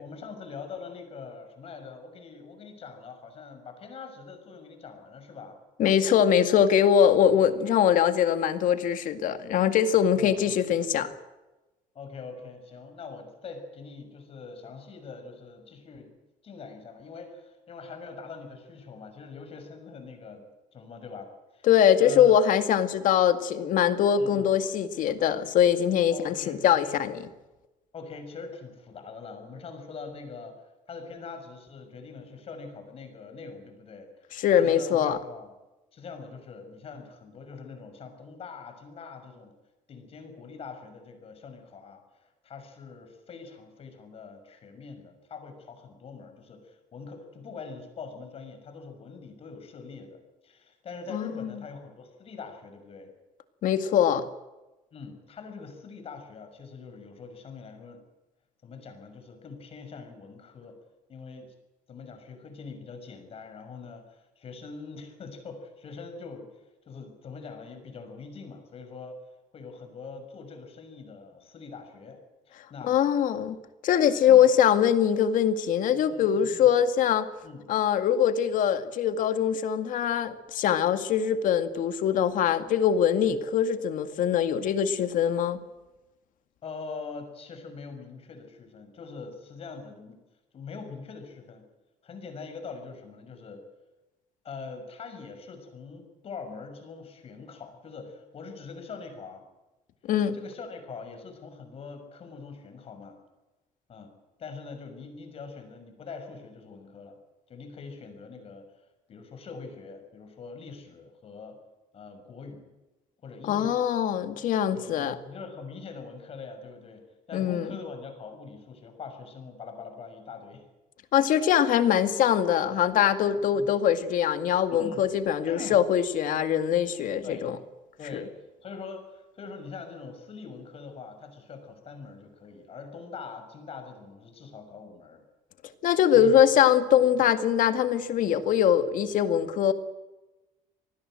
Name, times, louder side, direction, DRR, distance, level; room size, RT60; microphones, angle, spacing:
voice 1, 0.0-5.6 10.1-10.6 11.9-16.1 16.4-20.4 20.7-21.7 22.0-22.3 24.2-24.5 26.1-27.0 27.9-30.6 30.9-35.5 35.9-39.5 39.9-53.1 54.9-58.0 58.6-60.8 61.1-61.5 61.9-69.2 69.5-72.2 72.5-73.0 74.3-74.5 75.9-76.7 77.4-77.6 83.2-83.4 86.6-90.2 90.5-91.7 92.0-93.6 94.4-99.4 100.3-103.2 103.9-104.1 104.4-107.2 107.5-108.7 109.1-111.6 111.9-112.7 113.2-113.8 114.7-120.6 123.4-123.7 124.7-125.1 125.5-125.8 127.2-127.5 128.0-135.2 136.1-136.4, left 4 dB, 40° left, 7 dB, 6.3 m, -43 dB
voice 2, 5.8-11.1 21.6-27.2 34.4-35.2 51.1-51.5 53.6-54.2 72.8-73.6 73.8-77.3 77.7-85.6 100.0-100.4 113.4-115.2 117.3-117.7 121.1-127.6 128.1-128.2 135.8-139.7, left 9 dB, 65° left, 9 dB, 2.1 m, -22 dB
26.5 x 19.5 x 7.8 m, 1.1 s
cardioid pair, 145°, 15 cm